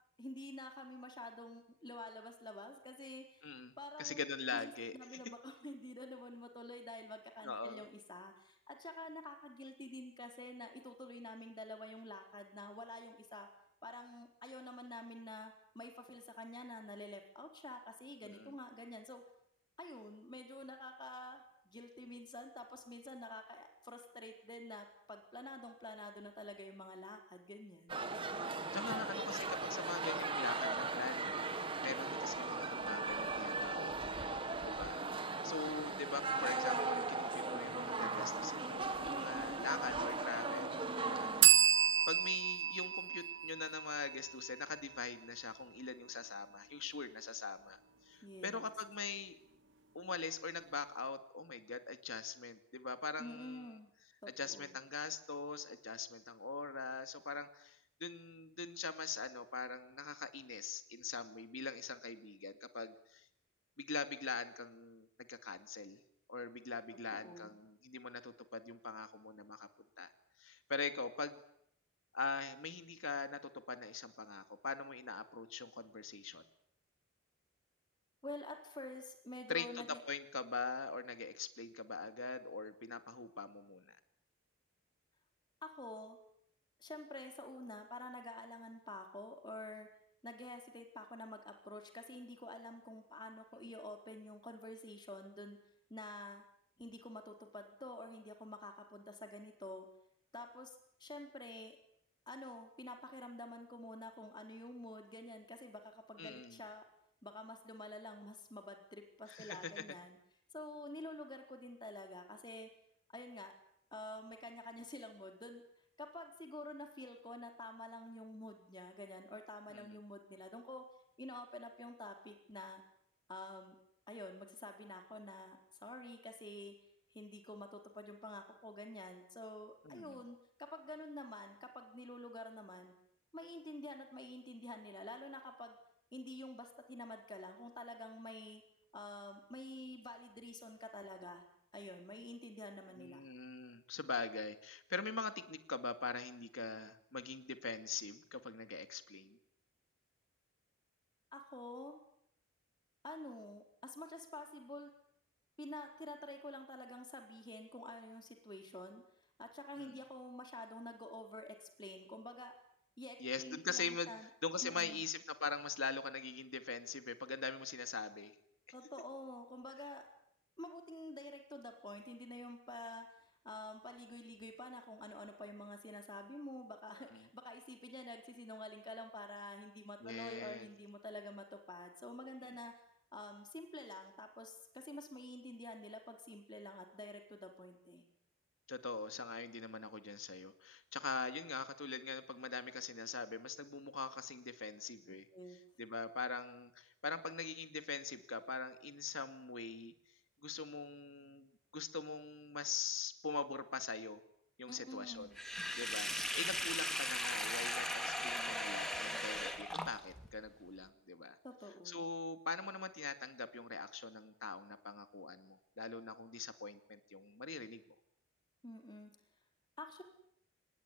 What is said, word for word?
hindi na kami masyadong lumalabas-labas kasi Mm, kasi parang gano'n iniisip lagi. namin na baka hindi na naman matuloy dahil magka-cancel Oo. yung isa. At saka nakaka-guilty din kasi na itutuloy naming dalawa yung lakad na wala yung isa. Parang ayaw naman namin na maipa-feel sa kanya na nale-left out siya kasi ganito Mm. nga, ganyan. So, ayun medyo nakaka-guilty minsan tapos minsan nakaka-frustrate din na 'pag planadong-planado na talaga yung mga lakad, ganyan. Tsaka ano kasi kapag sa mga ganyang lakad na plano, meron din kasing mga gumagalaw na tao, 'di ba? So, 'di ba for example, kini-Pinoy Road Address na sa mga lakad or travel, 'pag may yung compute niyo na ng mga gastusin naka-divide na siya kung ilan yung sasama, yung sure na sasama. Pero Yes. kapag may umalis or nag-back out, oh my God, adjustment, 'di ba? Parang Mm, adjustment totoo. ng gastos, adjustment ng oras. So parang dun dun siya mas ano, parang nakakainis in some way bilang isang kaibigan kapag bigla-biglaan kang nagka-cancel or bigla-biglaan Totoo. kang hindi mo natutupad yung pangako mo na makapunta. Pero ikaw 'pag, ah, may hindi ka natutupad na isang pangako, paano mo ina-approach yung conversation? Well, at first medyo Straight to the naging point ka ba or nag-e-explain ka ba agad or pinapahupa mo muna? ako, siyempre sa una parang nag-aalangan pa ako or naghe-hesitate pa ako na mag-approach kasi hindi ko alam kung paano ko i-o-open yung conversation dun na hindi ko matutupad 'to or hindi ako makakapunta sa ganito. Tapos siyempre ano, pinapakiramdaman ko muna kung ano yung mood, ganyan. Kasi baka kapag galit Mm. siya, baka mas lumala lang, mas ma-bad trip pa sila, ganyan. So, nilulugar ko din talaga kasi ayun nga, ah, may kanya-kanya silang mood. Dun kapag siguro na-feel ko na tama lang yung mood niya, ganyan, or tama lang Mm. yung mood nila, dun ko ino-open up yung topic na, um, ayun, magsasabi na ako na, "Sorry kasi hindi ko matutupad yung pangako ko," ganyan. So, Mm. ayun, kapag ganun naman, kapag nilulugar naman, maiintindihan at maiintindihan nila lalo na kapag hindi yung basta tinamad ka lang, kung talagang may, ah, may valid reason ka talaga, ayun, maiintindihan naman nila. Hmm, sabagay. Pero may mga technique ka ba para hindi ka maging defensive kapag nag-e-explain? Ako, ano, as much as possible, pina tina-try ko lang talagang sabihin kung ano yung situation at saka hindi Mm. ako masyadong nag-o-over explain. Kumbaga, Yes, i-explain dun ko kasi lang ma siya dun kasi mm. maiisip na parang mas lalo ka nagiging defensive, eh, 'pag ang dami mong sinasabi. Totoo. Kumbaga, mabuting direct to the point, hindi na yung pa um, paligoy-ligoy pa na kung ano-ano pa yung mga sinasabi mo. Baka Hmm, baka isipin niya nagsisinungaling ka lang para hindi matuloy or yes. hindi mo talaga matupad. So maganda na um, simple lang tapos kasi mas maiintindihan nila 'pag simple lang at direct to the point, eh. Totoo, sang-ayon din naman ako diyan sa'yo. Tsaka yun nga, katulad nga ng 'pag madami kang sinasabi mas nagmumukha ka kasing defensive, eh, Yes. 'di ba? Parang parang 'pag nagiging defensive ka parang in some way gusto mong gusto mong mas pumabor pa sa'yo yung sitwasyon, Mm. 'di ba? Eh, nagkulang ka na nga, why not explain mo na lang ng directly kung bakit ka nagkulang, 'di ba? So, Totoo. paano mo naman tinatanggap yung reaksyon ng taong napangakuan mo, lalo na kung disappointment yung maririnig mo? Mm. Actu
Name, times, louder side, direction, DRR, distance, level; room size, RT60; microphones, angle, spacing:
voice 1, 0.2-4.2 4.5-13.5 13.8-19.2 19.8-28.0 28.8-29.3 41.0-41.5 48.2-48.7 53.2-53.9 54.2-54.8 67.1-67.6 78.2-80.0 85.6-86.2 86.8-89.9 90.2-95.6 95.9-96.4 96.8-99.9 100.3-101.8 102.3-106.8 107.2-110.2 110.5-112.7 113.1-113.5 113.9-115.6 116.0-120.8 121.2-122.8 123.3-123.8 124.1-126.7 127.1-132.9 133.3-135.8 136.1-138.6 138.9-141.4 141.7-143.3 151.3-152.0 153.0-154.9 155.6-159.0 159.4-162.5 163.0-164.3 164.6-165.0 168.7-170.1 170.6-182.7 183.1-188.0 195.3-195.6 204.7-205.4 211.4-212.1 218.6-219.1 219.8-220.0, left 1 dB, 20° left, 5 dB, 4.1 m, -49 dB
voice 2, 3.4-5.2 7.4-7.8 18.2-18.5 28.5-31.4 31.8-34.2 34.6-41.3 42.1-47.8 48.1-49.4 49.9-53.7 54.3-63.3 63.8-66.0 66.3-69.7 70.0-70.1 70.4-71.4 72.1-76.4 79.5-83.9 106.2-106.6 109.3-109.8 119.7-120.0 129.8-130.2 143.0-149.4 159.8-159.9 163.2-164.1 164.4-168.3 177.1-177.3 180.0-180.7 182.4-182.5 188.7-195.3 195.8-199.9 200.4-204.2 204.6-205.3 205.8-211.4 211.8-217.8, left 4 dB, 85° left, 10 dB, 2.3 m, -42 dB
sound 1, 27.9-41.5, right 3 dB, 25° right, 1.5 m, -38 dB
sound 2, 41.4-45.0, right 10 dB, 65° right, 1.7 m, -30 dB
Sink (filling or washing), 205.4-210.3, left 1 dB, ahead, 2.4 m, -38 dB
26.0 x 20.5 x 10.0 m, 0.70 s
head